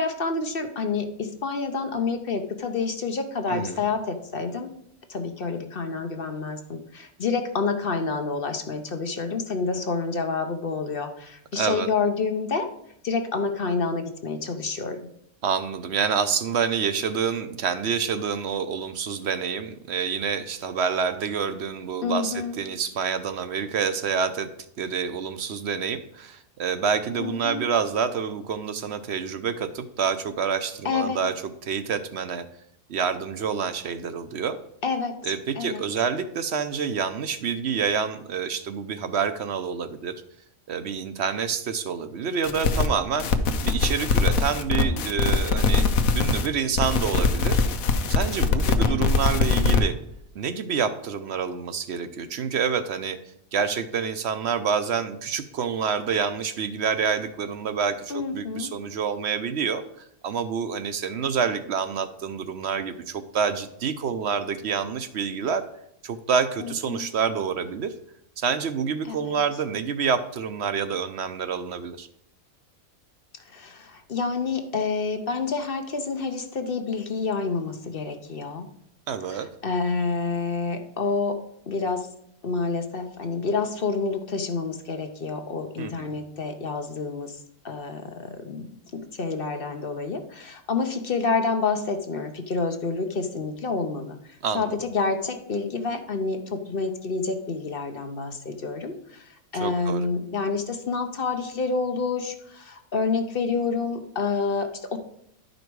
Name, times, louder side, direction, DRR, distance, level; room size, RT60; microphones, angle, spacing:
voice 1, 0.0-4.7 5.1-12.7 13.0-15.0 22.0-22.6 27.2-27.6 30.8-31.2 34.8-35.8 48.8-49.1 58.1-58.7 66.6-67.1 69.0-69.4 73.5-78.7 79.3-81.4 81.7-82.1 82.4-87.4 87.6-88.6 88.9-94.2 94.5-99.2 99.5-105.0, left 4 dB, 45° left, 6 dB, 0.9 m, -28 dB
voice 2, 3.5-3.8 11.6-11.9 15.4-24.5 24.8-31.3 31.6-32.4 32.9-34.6 35.2-40.1 40.7-43.3 43.6-45.8 46.1-47.6 48.1-50.0 50.3-53.2 53.5-59.8 60.2-65.6 66.0-67.9 68.4-72.1 79.1-79.5 85.8-86.2 94.4-94.8 99.6-100.1, right 6 dB, 60° right, 11 dB, 0.8 m, -27 dB
TV glitch, 42.4-42.9 43.2-46.5 46.8-49.8, left 4 dB, 80° left, 1.2 m, -22 dB
11.5 x 5.2 x 4.6 m, 0.73 s
omnidirectional pair, 1.4 m